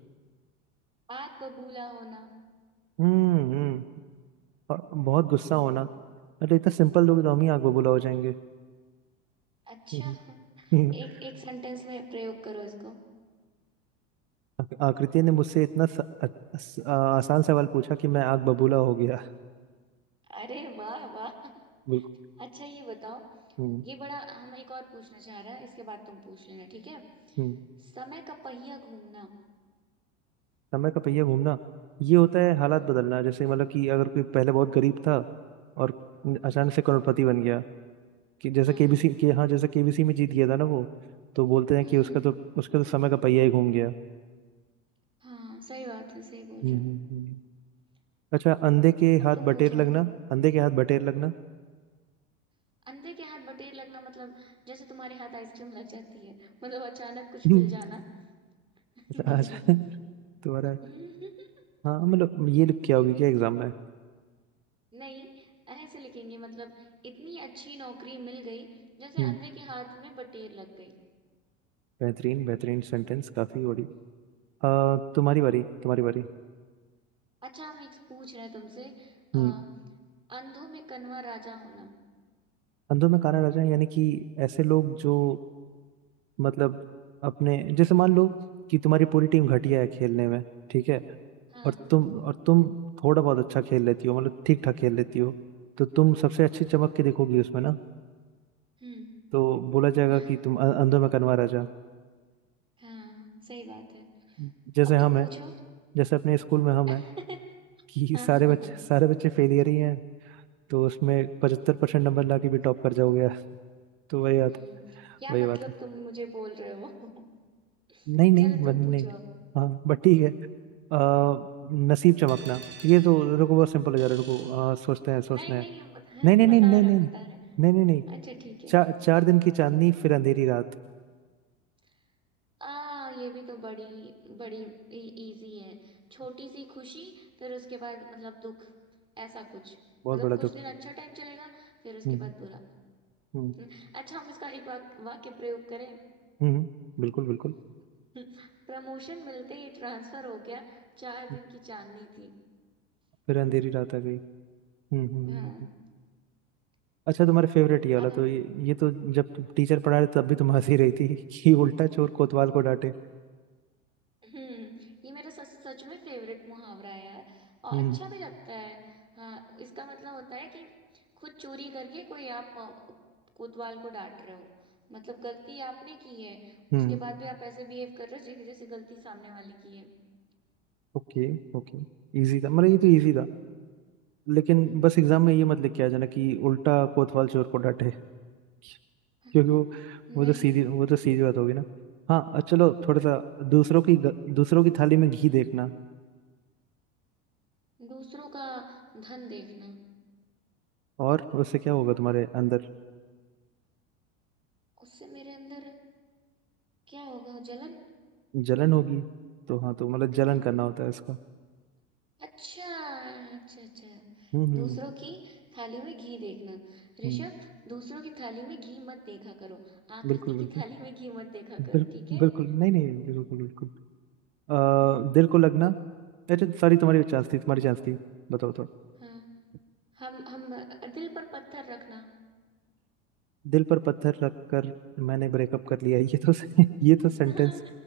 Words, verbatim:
बात बबूला होना। हम्म हम्म और बहुत गुस्सा होना। अरे इतना सिंपल लोग तो हम ही आग बबूला हो जाएंगे। अच्छा। हम्म। एक एक सेंटेंस में प्रयोग करो इसको। आकृति ने मुझसे इतना स, अ- स- आ- आसान सवाल पूछा कि मैं आग बबूला हो गया। अरे वाह वाह। बिल्कुल। अच्छा ये बताओ, हम्म ये बड़ा हम एक और पूछना चाह रहे हैं, इसके बाद तुम पूछ लेना, ठीक है। हम्म समय का पहिया घूमना। समय का पहिया घूमना, ये होता है हालात बदलना। जैसे मतलब कि अगर कोई पहले बहुत गरीब था और अचानक से करोड़पति बन गया, कि जैसे हम्म केबीसी के, हाँ जैसे केबीसी में जीत गया था ना वो, तो बोलते हैं कि उसका हम्म। तो उसका तो समय का पहिया ही घूम गया। हाँ सही बात है, सही बोल हम्म रहे हो। हम्म, हम्म। अच्छा, अंधे के हाथ तुम बटेर पूछो अब। लगना। अंधे के हाथ बटेर लगना। अंधे के हाथ बटेर लगना मतलब जैसे तुम्हारे हाथ आइसक्रीम लग जाती है, मतलब अचानक कुछ मिल जाना। अच्छा अच्छा, तुम्हारा। हाँ मतलब ये लिख के आओगी क्या एग्जाम में? नहीं, ऐसे लिखेंगे मतलब इतनी अच्छी नौकरी मिल गई जैसे हम्म अंधे के हाथ में बटेर लग गई। बेहतरीन बेहतरीन सेंटेंस, काफी बड़ी। आ, तुम्हारी बारी तुम्हारी बारी। अच्छा हम एक पूछ रहे हैं तुमसे। हम्म अ, अंधों में कनवा राजा होना। अंधों में काना राजा यानी कि ऐसे लोग जो, मतलब अपने, जैसे मान लो कि तुम्हारी पूरी टीम घटिया है खेलने में, ठीक है, और हाँ। तुम और तुम थोड़ा बहुत अच्छा खेल लेती हो, मतलब ठीक ठाक खेल लेती हो, तो तुम सबसे अच्छी चमक के दिखोगी उसमें ना। हम्म। तो बोला जाएगा कि तुम अ- अंधों में कनवा राजा। हाँ सही बात है। जैसे अब तुम हम हैं, पूछो। जैसे अपने स्कूल में हम हैं कि हाँ सारे बच्चे सारे बच्चे फेलियर ही हैं, तो उसमें पचहत्तर परसेंट नंबर ला के भी टॉप कर जाओगे। तो वही बात है। हम्म। क्या वही बात है। मतलब तुम मुझे बोल रहे हो। नहीं नहीं चलो तुम मतलब नहीं। पूछो अब। हाँ बट ठीक है। आ, नसीब चमकना, ये तो रुको बहुत सिंपल हो जा रहा है, रुको आ, सोचते हैं सोचते नहीं हैं। नहीं हम बता, नहीं हम नहीं नहीं बता नहीं रहे नहीं बता रहे। नहीं नहीं नहीं। अच्छा ठीक है। चार चार दिन की चांदनी फिर अंधेरी रात। आ ये भी तो बड़ी बड़ी इजी है। छोटी सी खुशी, फिर उसके बाद मतलब दुख, ऐसा कुछ। बहुत मतलब बड़ा कुछ दुख। दिन अच्छा टाइम चलेगा, फिर उसके हम्म बाद बुरा। हम्म हम्म, अच्छा हम इसका एक वाक, वाक्य प्रयोग करें। हम्म, बिल्कुल बिल्कुल। प्रमोशन मिलते ही ट्रांसफर हो गया, चार दिन की चांदनी थी। फिर अंधेरी रात आ गई। हम्म हम्म हम्म, हाँ। हम्म। अच्छा, तुम्हारे फेवरेट ये वाला अब तो, ये ये तो जब टीचर पढ़ा रहे तब भी तुम हंसी रही थी कि उल्टा चोर कोतवाल को डांटे। हम्म, ये मेरा सच सच में फेवरेट मुहावरा है यार, और हम्म अच्छा भी लगता है। हाँ, इसका मतलब होता है कि खुद चोरी करके कोई आप अ, कोतवाल को डांट रहे हो, मतलब गलती आपने की है, उसके हम्म बाद भी आप ऐसे बिहेव कर रहे हो जैसे जैसे गलती सामने वाले की है। Okay okay. इजी था, मतलब ये तो इजी था, लेकिन बस एग्जाम में ये मत लिख के आ जाना कि उल्टा कोतवाल चोर को डांटे, क्योंकि वो वो तो नहीं। सीधी वो तो सीधी बात होगी ना। हाँ अ, चलो थोड़ा सा, दूसरों की ग- दूसरों की थाली में घी देखना। दूसरों का धन देखना। और उससे क्या होगा तुम्हारे अंदर? उससे मेरे अंदर क्या होगा, जलन। जलन होगी। तो हाँ, तो मतलब जलन करना होता है इसका। अच्छा अच्छा अच्छा। हम्म हम्म दूसरों की थाली में घी देखना। हम्म, ऋषभ, दूसरों की थाली में घी मत देखा करो। आकृति बिल्कुल की बिल्कुल थाली में घी मत देखा करो, ठीक बिल्कुल है। बिल्कुल, नहीं नहीं बिल्कुल बिल्कुल। आ, दिल को लगना। अच्छा सॉरी, तुम्हारी चांस थी, तुम्हारी चांस थी। बताओ तो। हाँ। हम हम दिल पर पत्थर रखना। दिल पर पत्थर रख कर मैंने ब्रेकअप कर लिया, ये तो ये तो सेंटेंस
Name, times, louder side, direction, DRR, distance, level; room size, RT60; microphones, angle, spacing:
voice 1, 1.1-2.4 5.5-5.7 9.7-13.1 20.3-21.5 21.9-22.0 22.4-23.2 23.8-27.5 27.8-29.3 32.7-32.9 36.4-36.7 38.6-39.0 41.8-42.2 45.2-46.9 49.4-49.9 52.9-58.0 59.0-59.7 60.8-61.5 63.1-63.3 64.9-68.7 69.0-70.9 77.4-79.7 80.3-81.9 91.5-91.8 98.8-99.2 100.1-100.4 102.8-104.5 104.8-105.5 106.9-107.4 108.1-108.7 114.5-114.8 115.2-117.3 117.9-118.1 118.4-119.2 125.3-127.3 128.1-128.7 132.6-138.7 139.2-139.8 140.1-142.6 143.6-146.0 148.1-152.3 155.3-155.7 158.0-158.2 164.2-172.8 173.4-179.9 182.4-182.6 184.6-184.8 189.2-189.6 190.1-190.6 197.8-199.8 204.8-205.8 206.9-207.8 210.3-210.4 212.2-222.2 224.8-225.1 229.0-229.2 229.9-232.1 237.1-237.6, right 2 dB, 15° right, 7 dB, 4.5 m, -43 dB
voice 2, 3.0-3.9 4.7-5.9 6.4-8.3 9.9-10.2 10.7-10.9 14.8-19.3 21.9-22.1 23.6-23.8 27.4-27.6 30.7-31.6 32.0-35.2 35.8-35.9 36.2-37.6 38.4-40.9 41.4-43.9 46.6-47.4 48.3-51.3 57.4-57.8 59.3-59.8 60.4-60.8 61.8-63.7 69.2-69.4 72.0-73.9 74.6-76.3 79.3-79.5 82.9-85.4 86.4-86.8 87.2-88.3 88.7-91.0 91.6-92.8 93.0-95.3 95.8-97.8 99.3-101.7 104.4-105.3 105.9-107.0 107.9-108.6 108.9-110.0 110.3-110.4 110.7-113.4 114.1-114.5 115.1-115.6 118.1-119.1 119.5-120.3 120.9-125.6 126.2-127.1 127.6-128.0 128.7-130.7 140.0-140.4 142.0-142.3 143.3-143.5 146.4-146.7 147.0-147.5 153.3-154.2 154.9-155.5 157.1-162.9 167.7-168.0 176.7-177.0 181.1-181.9 182.1-183.3 184.3-187.9 188.6-188.8 189.3-191.6 192.1-195.7 201.0-202.6 208.3-209.0 209.5-211.2 214.3-214.8 217.0-217.2 220.0-220.5 221.7-221.8 222.1-223.7 224.5-225.8 226.3-228.0 228.3-228.7 233.4-234.7 235.0-237.5, right 17 dB, 65° right, 14 dB, 1.0 m, -23 dB
sound 1, 122.3-125.3, right 6 dB, 30° right, 6.5 m, -48 dB
27.5 x 24.5 x 8.8 m, 1.5 s
hypercardioid pair, 95°, 35 cm